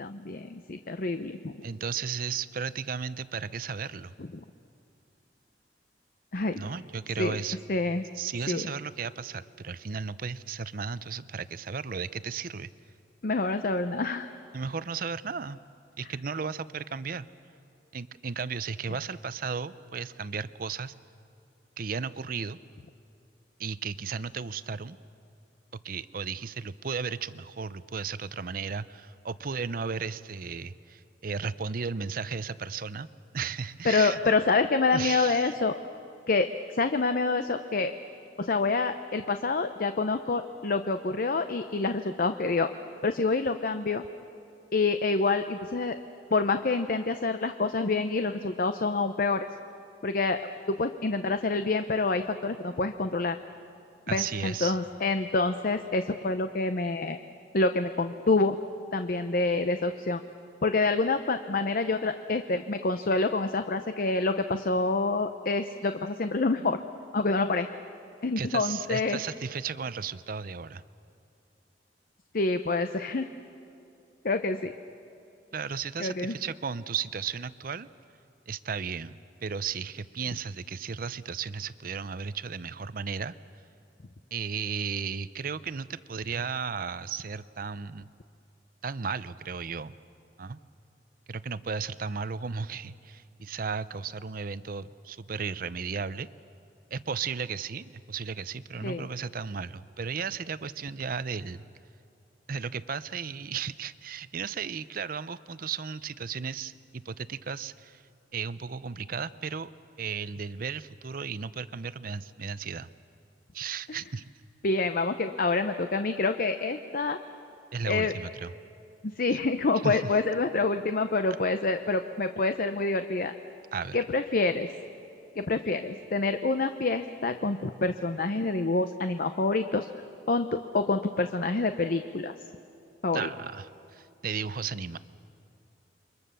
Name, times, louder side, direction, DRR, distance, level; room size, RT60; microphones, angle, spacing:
voice 1, 0.0-1.6 4.2-4.4 6.3-6.6 7.2-7.4 7.7-8.1 8.5-8.7 13.2-14.3 33.8-35.7 36.3-38.0 38.4-42.7 43.0-44.0 44.7-46.0 46.3-49.5 50.0-53.4 54.1-57.2 57.5-58.6 58.9-60.2 60.6-66.8 67.1-67.7 68.2-69.2 72.3-73.3 74.2-74.7 76.0-76.4 98.8-99.0 113.9-114.0 114.6-117.2 117.9-118.1 119.0-123.3 123.9-124.7 125.4-129.9 130.3-132.3 133.0-133.3, left 3 dB, 55° left, 9 dB, 0.7 m, -27 dB
voice 2, 1.6-4.1 6.6-7.6 8.1-12.7 14.5-15.6 16.0-17.3 17.9-20.9 21.8-22.6 23.6-25.0 25.8-33.1 33.3-34.3 34.9-35.5 54.1-54.8 68.4-70.8 75.5-77.9 78.5-79.2 79.4-83.3 84.3-88.1 88.8-89.9 90.4-90.6 91.3-96.3 96.9-101.6 102.5-108.0 108.3-109.7 110.0-112.9 113.5-114.2 117.7-118.5 119.8-120.0 123.7-124.0 133.1-135.0, right 5 dB, 55° right, 15 dB, 0.6 m, -35 dB
28.5 x 23.5 x 6.9 m, 2.6 s
head